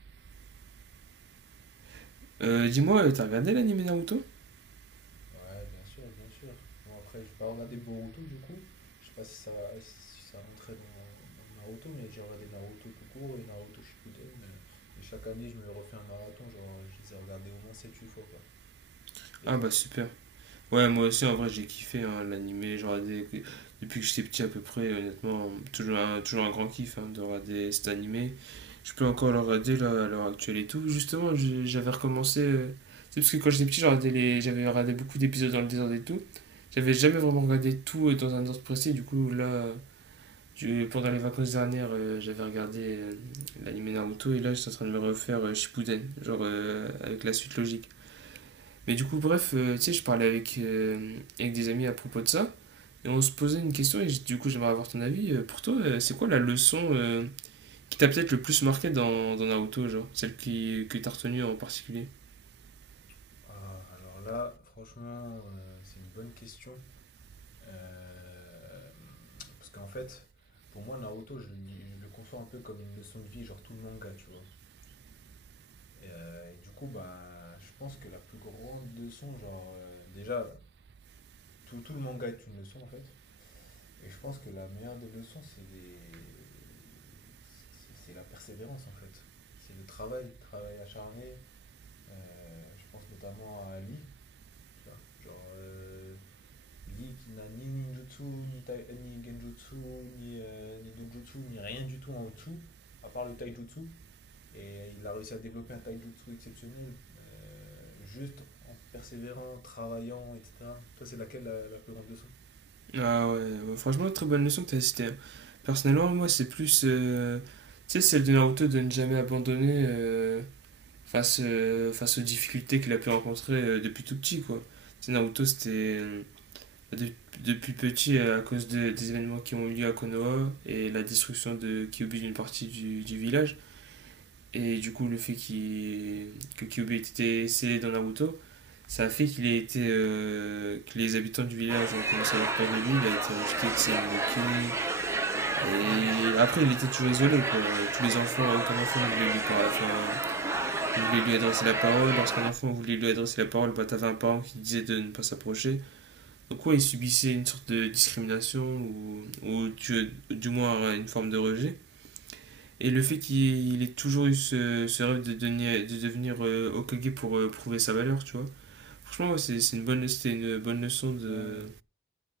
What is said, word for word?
Euh, dis-moi, t'as regardé l'anime Naruto? Ouais, bien sûr, bien sûr. Bon, après, j'ai pas regardé Boruto du coup. Je sais pas si ça, si ça rentrait dans, dans Naruto, mais j'ai regardé Naruto tout court et Naruto Shippuden. Mais, et chaque année, je me refais un marathon. Genre, je les ai regardés au moins sept huit fois, quoi. Et Ah toi? bah super. Ouais, moi aussi en vrai j'ai kiffé hein, l'animé, j'ai regardé depuis que j'étais petit à peu près, honnêtement, toujours un, toujours un grand kiff hein, de regarder cet animé. Je peux encore le regarder là, à l'heure actuelle et tout. Justement, j'ai- j'avais recommencé. euh, C'est parce que quand j'étais petit, j'ai regardé les... j'avais regardé beaucoup d'épisodes dans le désordre et tout. J'avais jamais vraiment regardé tout euh, dans un ordre précis. Du coup, là, je- pendant les vacances dernières, euh, j'avais regardé euh, l'animé Naruto et là, je suis en train de me refaire euh, Shippuden, genre euh, avec la suite logique. Mais du coup, bref, euh, tu sais, je parlais avec, euh, avec des amis à propos de ça, et on se posait une question, et j- du coup, j'aimerais avoir ton avis. Euh, pour toi, euh, c'est quoi la leçon euh, qui t'a peut-être le plus marqué dans, dans Naruto, genre, celle qui, que t'as retenue en particulier? Ah, alors là, franchement, euh, c'est une bonne question. Euh, Parce qu'en fait, pour moi, Naruto, je, le je le conçois un peu comme une leçon de vie, genre tout le manga, tu vois. Et, euh, et du coup, bah, je pense que la plus grande leçon, genre, euh, déjà, tout, tout le manga est une leçon, en fait. Et je pense que la meilleure des leçons, c'est les- c'est c'est la persévérance, en fait. C'est le travail, le travail acharné. Euh, je pense notamment à Ali, tu vois. Genre, euh, Lee qui n'a ni ninjutsu, ni, tai- ni genjutsu, ni, euh, ni dojutsu, ni rien du tout en dessous, à part le taijutsu. Et il a réussi à développer un taijutsu exceptionnel, euh, juste en persévérant, travaillant, et cetera. Toi, c'est laquelle la, la plus grande leçon? Ah ouais, ouais, franchement, très bonne leçon que t'as citée, hein. Personnellement, moi, c'est plus, euh, tu sais, celle de Naruto de ne jamais abandonner euh, face, euh, face aux difficultés qu'il a pu rencontrer euh, depuis tout petit, quoi. Tu sais, Naruto, c'était euh, de- depuis petit euh, à cause de- des événements qui ont eu lieu à Konoha et la destruction de Kyuubi d'une partie du, du village. Et du coup, le fait qu'il, que Kyuubi ait été scellé dans Naruto, ça a fait qu'il ait été, euh, que les habitants du village ont commencé à avoir peur de lui, il a été rejeté de ses moqués. Et après, il était toujours isolé, quoi. Tous les enfants, aucun enfant ne voulait lui parler, enfin, ne voulait lui adresser la parole. Lorsqu'un enfant voulait lui adresser la parole, bah, t'avais un parent qui disait de ne pas s'approcher. Donc, ouais, il subissait une sorte de discrimination ou, ou du, du moins une forme de rejet. Et le fait qu'il ait toujours eu ce, ce rêve de devenir, de devenir euh, Hokage pour euh, prouver sa valeur, tu vois. Franchement, ouais, c'est c'est une bonne, c'était une bonne leçon de, Ouais.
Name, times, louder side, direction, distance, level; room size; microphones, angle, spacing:
voice 1, 2.4-4.2 19.5-20.1 20.7-28.6 29.0-32.8 33.2-36.2 36.8-39.8 40.6-47.8 48.9-52.5 53.0-57.3 58.0-62.1 112.9-115.2 115.6-117.5 117.9-120.5 121.1-124.6 125.1-126.2 126.9-127.1 127.4-133.5 134.5-138.4 138.9-144.8 145.6-150.2 151.0-155.8 156.5-161.8 162.8-168.5 169.1-171.7, right 5 dB, 75° right, 0.5 m, -29 dB
voice 2, 5.3-18.5 19.4-19.8 63.4-66.9 67.6-74.5 76.0-80.7 81.7-89.3 89.6-91.5 92.1-94.1 94.9-96.5 96.9-102.7 103.0-104.0 104.5-112.4 145.8-146.2 171.2-171.7, left 1 dB, 50° left, 1.8 m, -44 dB
sound 1, 141.7-152.5, right 3 dB, 15° right, 1.2 m, -31 dB
9.2 x 6.9 x 5.3 m
head